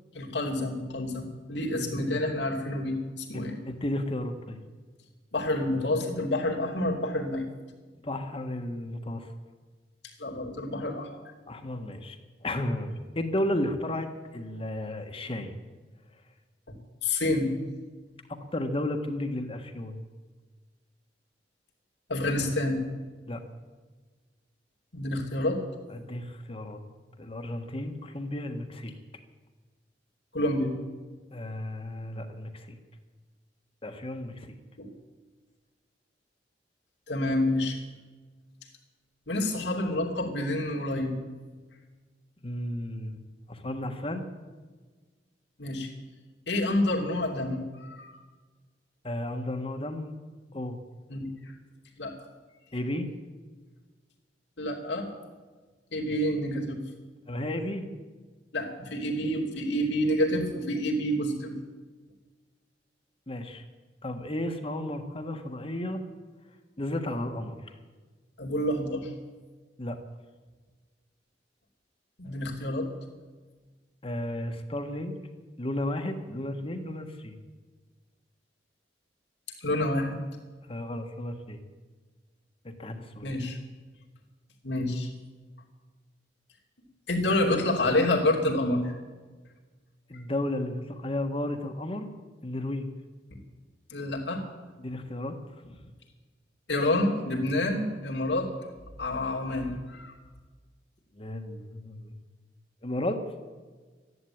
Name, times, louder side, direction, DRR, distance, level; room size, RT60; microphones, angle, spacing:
voice 1, 0.1-3.6 5.3-7.4 10.2-11.1 17.0-17.5 22.1-22.8 24.9-25.6 30.3-30.7 34.8-34.9 37.1-37.8 39.3-41.2 45.6-45.9 46.5-48.1 51.1-51.3 52.0-52.1 54.6-55.1 55.9-56.8 58.5-61.5 68.4-69.1 72.2-72.9 79.6-80.2 83.2-83.6 84.6-85.1 87.1-88.8 93.9-94.4 96.7-98.5 99.0-100.1, left 1 dB, 80° left, -1 dB, 3.0 m, -28 dB
voice 2, 1.7-2.1 3.3-4.6 8.0-9.3 11.5-15.5 18.5-20.0 23.3-23.4 25.9-26.8 27.2-28.9 31.3-32.7 33.8-34.5 42.4-43.2 43.5-44.3 49.0-50.2 50.5-50.8 52.7-53.2 57.3-57.9 63.3-63.6 64.0-66.0 66.8-67.6 69.8-70.0 74.0-75.2 75.6-77.3 80.6-81.6 82.6-83.3 90.1-92.1 92.4-92.9 94.8-95.4 95.6-95.8 101.1-102.1 102.8-103.2, left 1 dB, 35° left, 6 dB, 1.4 m, -33 dB
14.0 x 11.0 x 8.8 m, 1.4 s
head